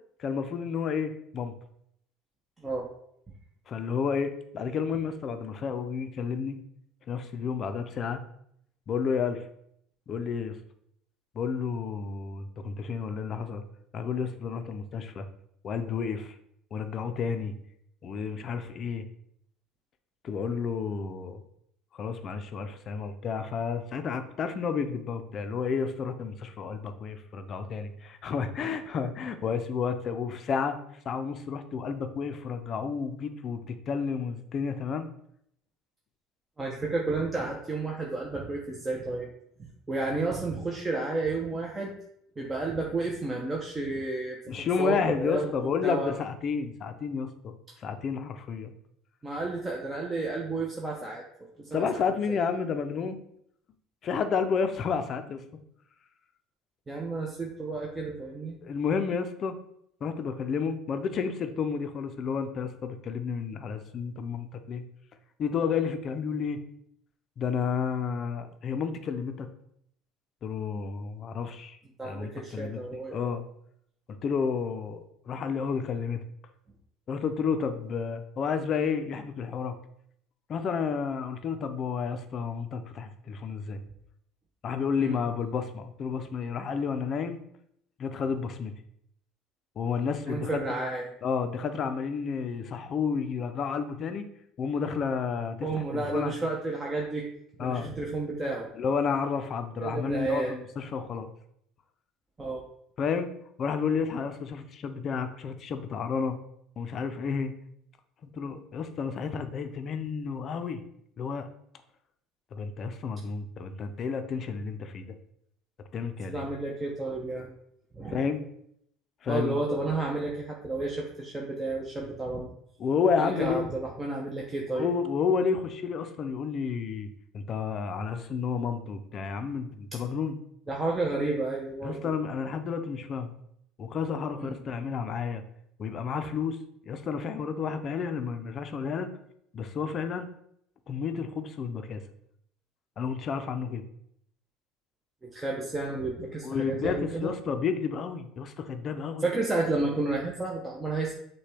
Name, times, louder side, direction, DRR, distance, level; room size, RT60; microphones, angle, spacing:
voice 1, 0.2-1.5 3.7-6.6 7.1-8.2 8.9-9.5 10.1-10.6 11.3-13.6 13.9-15.3 15.6-16.3 16.7-17.5 18.0-19.1 20.2-21.4 21.9-30.8 31.1-35.1 44.5-47.5 47.8-48.7 51.7-53.2 54.0-55.4 58.6-59.6 60.0-64.8 65.4-66.6 67.4-69.5 70.4-71.8 72.0-72.8 73.1-73.4 74.1-76.2 77.1-79.7 80.5-83.8 84.6-87.4 88.0-88.8 89.8-90.8 91.2-94.3 94.6-96.4 97.6-97.9 98.7-101.3 103.0-103.3 103.6-106.4 106.8-107.5 108.3-110.8 111.2-111.5 112.5-115.1 115.9-116.5 118.1-118.4 119.2-119.6 122.8-123.7 124.8-130.4 131.8-133.3 133.8-135.4 135.8-136.6 136.9-139.1 139.5-140.3 140.9-142.0 143.0-143.8 146.4-149.3, left 6 dB, 45° left, 8 dB, 0.5 m, -31 dB
voice 2, 36.6-39.3 39.6-41.9 42.4-46.1 49.2-51.2 51.6-52.0 56.9-58.6 72.0-73.3 85.0-85.2 90.2-91.1 95.6-97.3 97.6-98.7 99.8-100.5 102.4-102.6 116.3-117.5 117.9-118.3 119.3-122.5 123.2-124.9 130.7-132.0 134.4-134.7 145.2-147.3 149.2-151.1, right 2 dB, 20° right, -2 dB, 0.7 m, -31 dB
6.4 x 2.3 x 3.4 m, 0.72 s
supercardioid pair, 105°, 0 cm